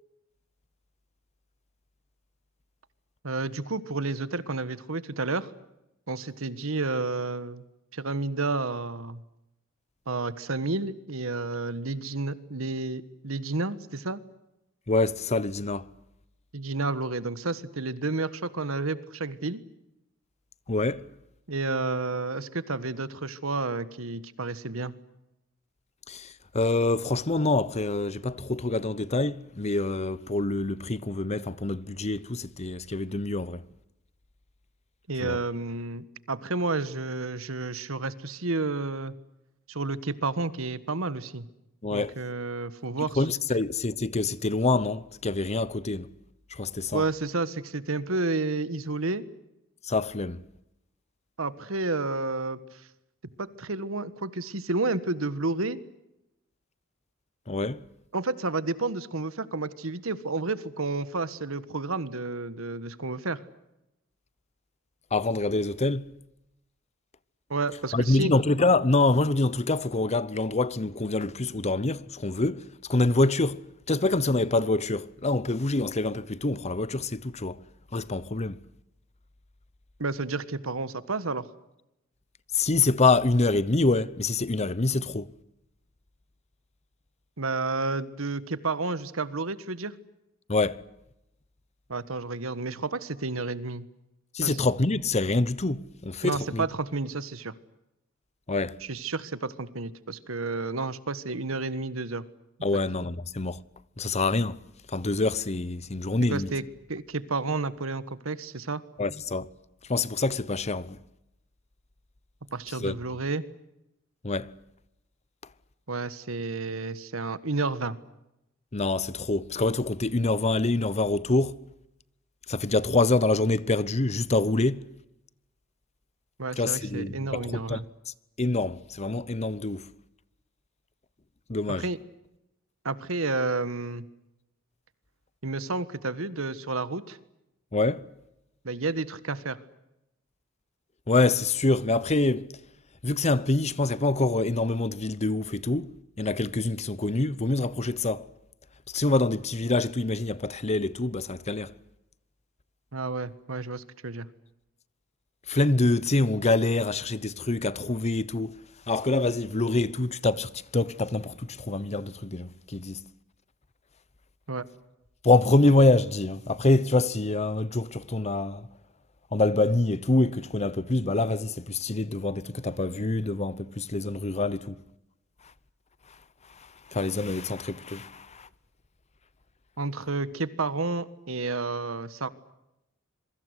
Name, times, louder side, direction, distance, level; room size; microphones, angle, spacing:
voice 1, 3.2-5.5 6.1-7.6 7.9-9.2 10.1-14.2 16.5-19.6 21.5-24.9 35.1-39.1 39.7-41.5 41.9-43.2 46.9-49.2 51.4-52.8 53.4-55.8 58.1-63.4 67.5-68.3 80.0-81.4 87.4-89.9 91.9-93.9 94.4-94.6 96.2-97.5 98.8-102.2 106.3-108.8 112.5-113.4 115.9-118.0 126.4-127.8 131.8-132.0 132.8-134.0 135.4-137.2 138.6-139.6 152.9-154.3 164.5-164.7 179.8-182.3, right 3 dB, 80° right, 1.5 m, -31 dB
voice 2, 14.9-15.9 20.7-21.0 26.1-33.6 35.2-35.4 41.8-42.1 43.2-46.1 46.5-47.0 49.8-50.4 57.5-57.8 65.1-66.1 67.9-72.6 72.9-73.6 73.9-77.6 77.9-78.6 82.5-85.3 90.5-90.8 94.3-96.6 98.5-98.8 102.6-103.6 104.0-104.6 104.9-106.5 109.0-109.5 109.9-111.0 112.8-113.0 114.2-114.5 118.7-121.6 122.5-124.8 126.6-127.8 128.4-129.9 131.5-131.9 137.7-138.0 141.1-142.5 143.0-145.9 146.2-148.3 148.9-151.7 155.5-158.5 158.9-163.0 165.2-168.7 169.3-174.8 176.9-178.5, left 2 dB, 30° left, 0.9 m, -26 dB
26.5 x 23.5 x 8.1 m
head